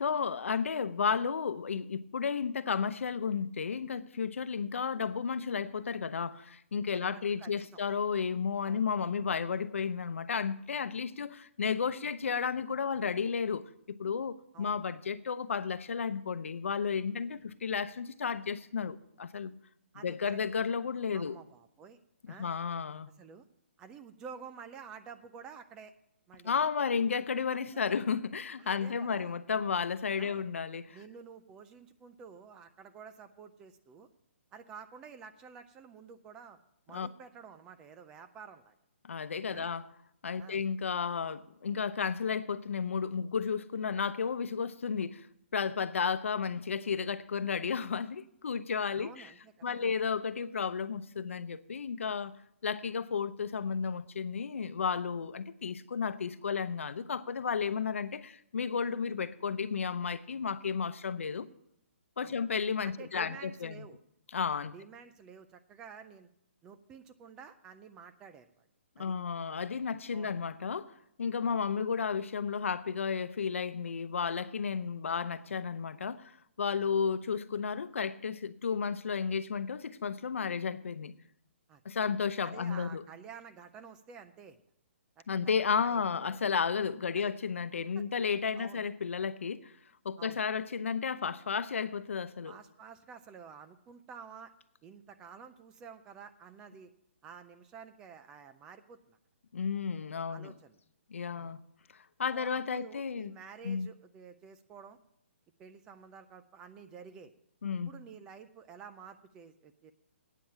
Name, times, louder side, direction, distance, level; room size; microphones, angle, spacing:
voice 1, 0.0-19.6 20.0-21.4 22.3-23.1 26.4-31.0 36.9-37.1 39.0-39.9 40.2-45.3 45.5-49.3 49.6-52.4 52.6-61.5 62.2-63.8 64.3-64.7 69.0-70.9 71.2-81.1 81.8-83.0 85.3-89.7 90.0-92.5 99.5-100.5 101.1-101.6 101.9-103.3 103.6-103.9 107.6-107.9, left 6 dB, 75° left, 0.7 m, -33 dB
voice 2, 6.9-7.8 8.7-8.9 14.5-14.8 19.9-20.4 21.1-22.0 22.3-22.5 23.2-23.4 23.8-25.9 26.3-26.6 27.5-28.0 28.6-29.4 30.2-30.4 30.9-34.1 34.5-36.6 36.9-38.8 39.5-39.7 40.4-40.6 49.0-49.8 62.2-62.3 62.8-64.0 64.7-66.3 66.6-68.6 69.0-69.1 70.1-70.3 71.4-71.6 76.8-76.9 81.7-81.8 82.4-84.6 85.4-85.5 85.8-86.4 87.1-87.3 87.9-88.0 88.5-88.9 90.2-90.4 92.4-94.5 94.8-96.9 97.2-99.2 100.3-100.8 101.3-101.5 102.3-105.0 105.6-107.3 107.9-109.9, right 6 dB, 10° right, 0.3 m, -50 dB
9.3 x 7.3 x 8.5 m
hypercardioid pair, 170°, 7 cm